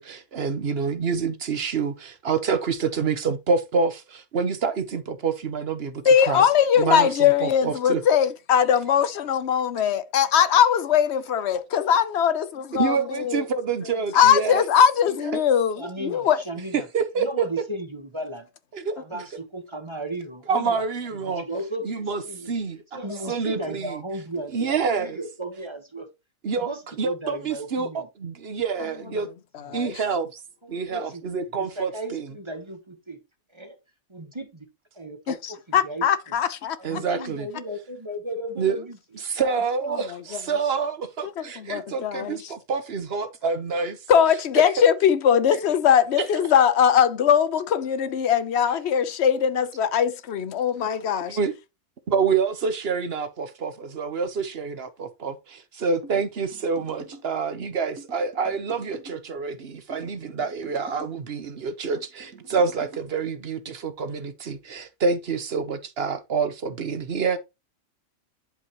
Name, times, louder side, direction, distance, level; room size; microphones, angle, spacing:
voice 1, 0.0-6.4 6.8-8.0 12.7-14.6 16.9-17.3 18.7-19.0 20.5-21.4 21.8-23.0 23.3-24.0 24.5-25.2 26.4-26.7 27.0-29.3 29.7-30.4 30.7-32.3 36.8-37.5 38.6-38.7 39.2-40.0 40.5-44.0 51.3-51.5 52.1-67.4, right 5 dB, 50° right, 1.1 m, -27 dB
voice 2, 6.0-13.4 14.1-16.4 29.5-29.9 35.3-37.0 41.2-42.5 44.1-51.4, left 8 dB, 55° left, 1.0 m, -21 dB
voice 3, 15.8-16.9 17.2-18.5 19.0-20.8 21.1-22.6 22.9-26.1 26.6-28.1 28.8-29.1 29.6-29.8 30.6-31.2 31.5-33.2 33.5-33.8 34.1-34.7 34.9-36.4 36.8-39.0 39.3-39.9 40.3-40.4, right 1 dB, 20° right, 1.1 m, -35 dB
sound 1, 56.0-57.3 58.0-59.2 59.9-61.1 61.8-63.0, right 3 dB, 70° right, 1.8 m, -46 dB
11.0 x 5.3 x 3.0 m
omnidirectional pair, 1.5 m